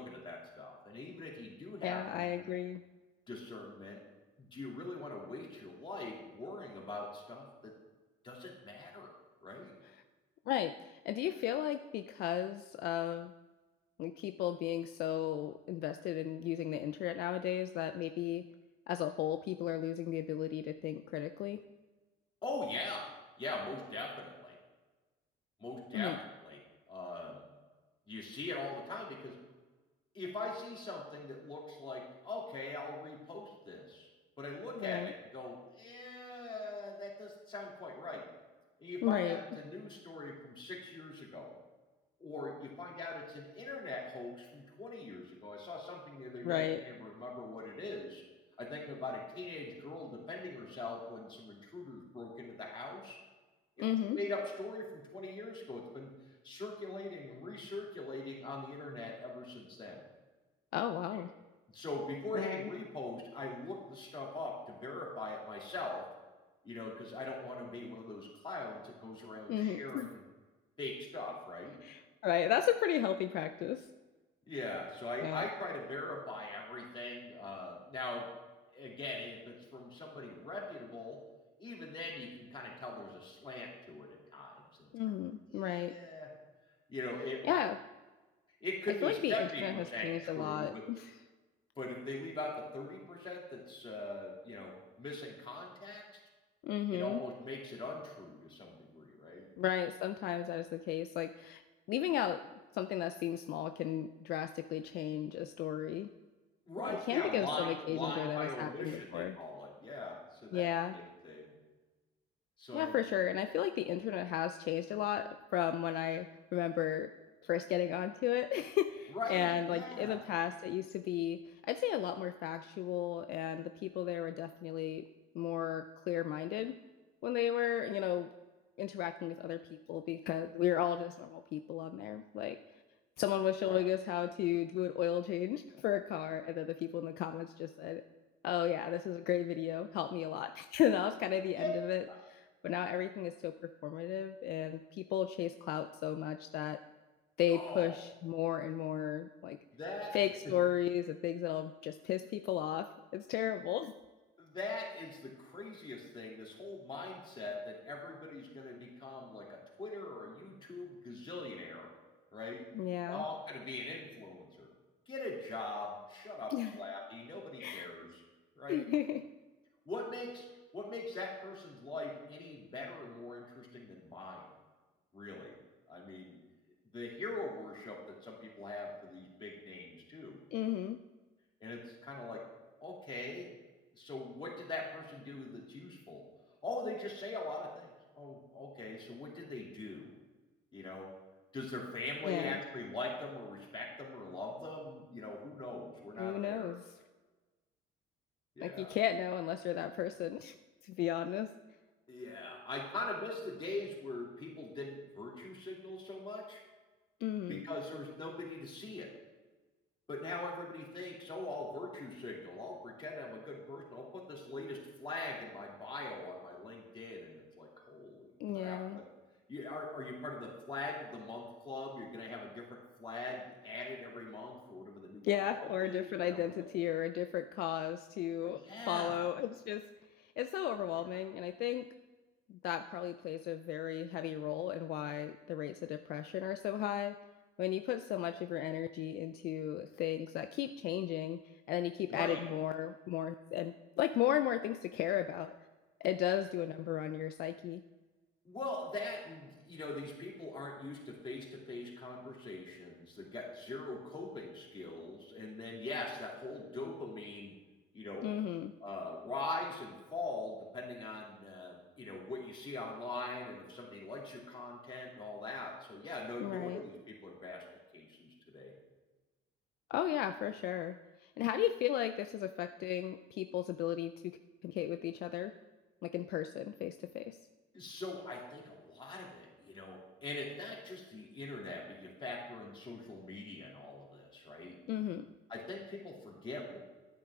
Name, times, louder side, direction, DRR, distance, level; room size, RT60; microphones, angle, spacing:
voice 1, 0.0-2.5 3.3-4.0 4.4-7.7 8.2-9.1 9.4-9.7 22.4-24.6 25.6-26.2 26.4-26.6 26.9-27.4 28.1-29.4 30.1-34.1 34.4-38.2 38.8-41.5 42.2-48.2 48.6-53.2 53.8-56.1 56.4-60.0 61.1-61.3 61.7-66.0 66.6-70.2 70.8-71.8 74.5-78.3 78.7-81.2 81.6-84.9 85.5-86.3 86.9-87.5 88.6-90.9 91.8-96.0 96.9-99.5 106.7-110.7 110.9-111.5 112.6-113.0 119.1-120.2 133.6-133.8 141.6-141.7 142.1-142.2 147.5-148.0 149.7-150.2 154.4-161.9 162.3-162.7 163.1-164.7 165.1-168.2 168.6-168.9 169.9-170.5 170.7-174.5 175.1-175.6 175.9-176.4 176.9-180.4 181.6-182.5 182.8-183.5 183.9-186.2 186.6-187.9 188.2-190.1 190.7-191.1 191.5-196.7 198.6-198.9 202.1-206.6 207.5-209.1 210.1-219.0 219.5-226.7 228.4-229.2 242.1-242.4 248.4-257.5 257.9-258.3 258.8-267.7 267.9-268.7 277.7-284.8 285.5-286.8, left 3 dB, 30° left, -2 dB, 2.6 m, -43 dB
voice 2, 1.8-2.8 9.9-10.0 10.5-13.3 14.0-18.5 18.9-21.6 25.9-26.2 34.8-35.1 39.0-39.4 46.4-46.8 53.8-54.2 60.7-61.3 62.3-62.7 69.5-70.1 71.8-73.9 75.2-75.4 84.9-85.9 87.4-87.8 89.0-91.1 96.6-97.2 99.6-101.6 101.9-102.4 102.7-106.1 106.9-109.4 110.5-111.0 112.7-117.1 117.4-125.1 125.3-126.8 127.2-128.3 128.8-129.6 129.9-132.6 133.2-138.0 138.4-143.5 143.8-146.8 147.4-149.6 150.1-153.9 162.7-163.2 166.5-166.8 167.6-167.9 168.7-169.2 180.5-181.0 192.2-192.6 196.2-196.8 198.6-200.5 200.8-201.5 207.2-207.6 218.4-219.0 225.2-228.6 228.9-229.8 230.2-231.9 232.5-237.2 237.6-241.4 241.7-245.5 246.0-247.8 258.2-258.7 266.4-266.8 269.9-271.0 271.2-274.4 274.6-275.5 276.0-277.4 284.9-285.3, left 12 dB, 70° left, 9 dB, 0.4 m, -35 dB
10.5 x 8.6 x 3.6 m, 1.2 s
cardioid pair, 110°, 17 cm